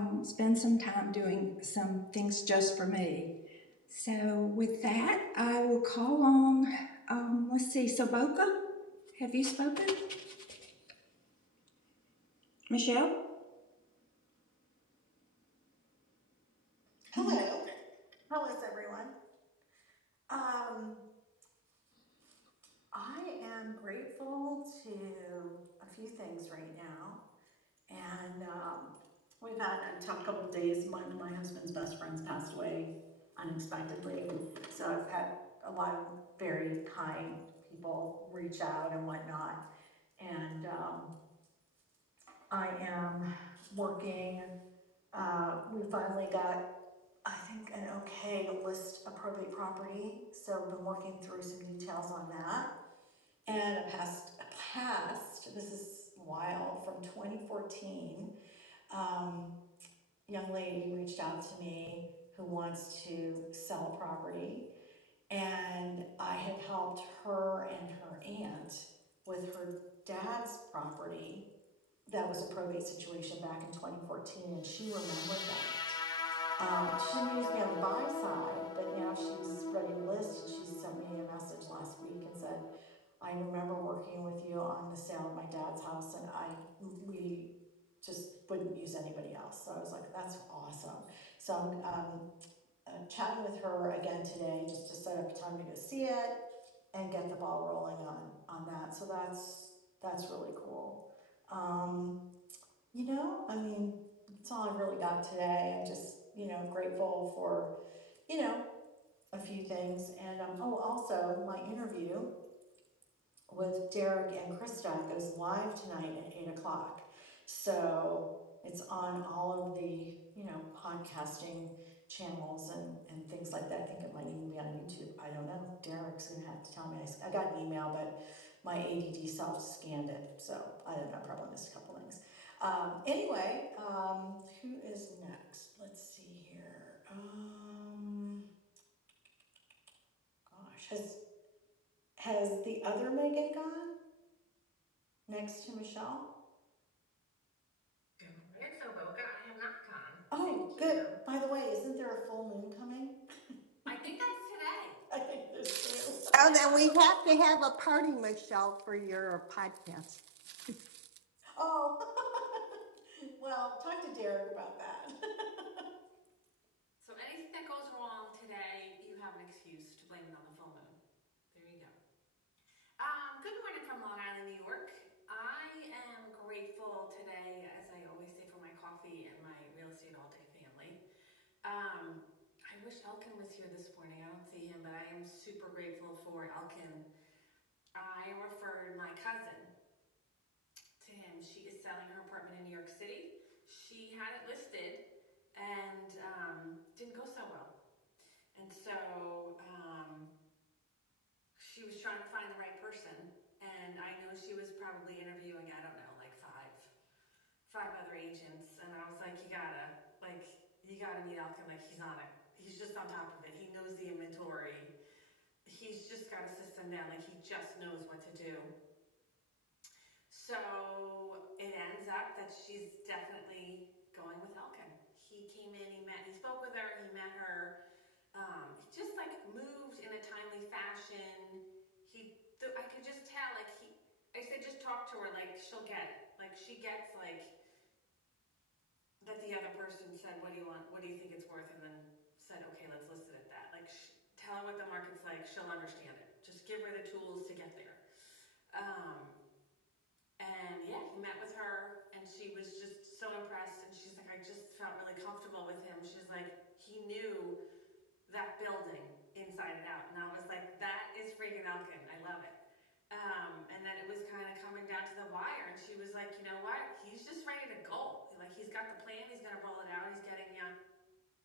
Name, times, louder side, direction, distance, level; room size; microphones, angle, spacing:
voice 1, 0.0-3.3 3.9-8.5 9.2-9.9 10.3-10.6 12.7-13.1 17.2-17.4, left 1 dB, 40° left, 2.2 m, -31 dB
voice 2, 17.1-17.7 18.3-19.1 20.3-21.0 22.9-27.2 27.9-29.0 29.4-32.9 33.4-35.3 35.6-37.4 37.7-41.1 42.3-44.6 45.1-46.6 47.2-52.7 53.5-59.6 60.3-62.0 62.3-65.0 65.3-68.9 69.2-69.7 70.1-71.4 72.1-87.5 88.0-92.2 92.9-96.4 96.9-99.7 100.0-101.0 101.5-102.2 102.9-104.0 104.3-108.7 109.3-112.3 113.5-118.3 118.6-138.5 140.5-141.1 142.2-143.9 145.3-146.2 150.3-151.0 151.3-153.6 155.1-156.3 161.4-165.9, right 1 dB, 10° right, 3.2 m, -40 dB
sound 1, 74.7-82.8, left 4 dB, 20° left, 0.3 m, -41 dB
voice 3, 148.2-150.2 150.5-151.2 153.9-155.0 156.4-156.8 167.0-170.9 171.5-171.9 172.7-182.2 182.6-187.5 187.9-189.7 191.0-195.0 195.5-197.7 198.2-200.3 201.6-203.3 203.6-206.9 207.2-207.3 207.7-209.9 210.2-210.6 210.8-212.3 212.5-215.4 215.7-218.7 219.9-223.8 224.1-231.6 232.1-232.3 232.6-233.9 234.3-237.8 239.2-242.0 242.4-244.1 244.4-249.3 250.4-256.5 256.8-257.9 258.3-270.7, equal, 75° left, 4.3 m, -47 dB
voice 4, 156.3-160.0 160.6-160.7, right 5 dB, 45° right, 0.4 m, -28 dB
13.5 x 11.0 x 5.3 m
head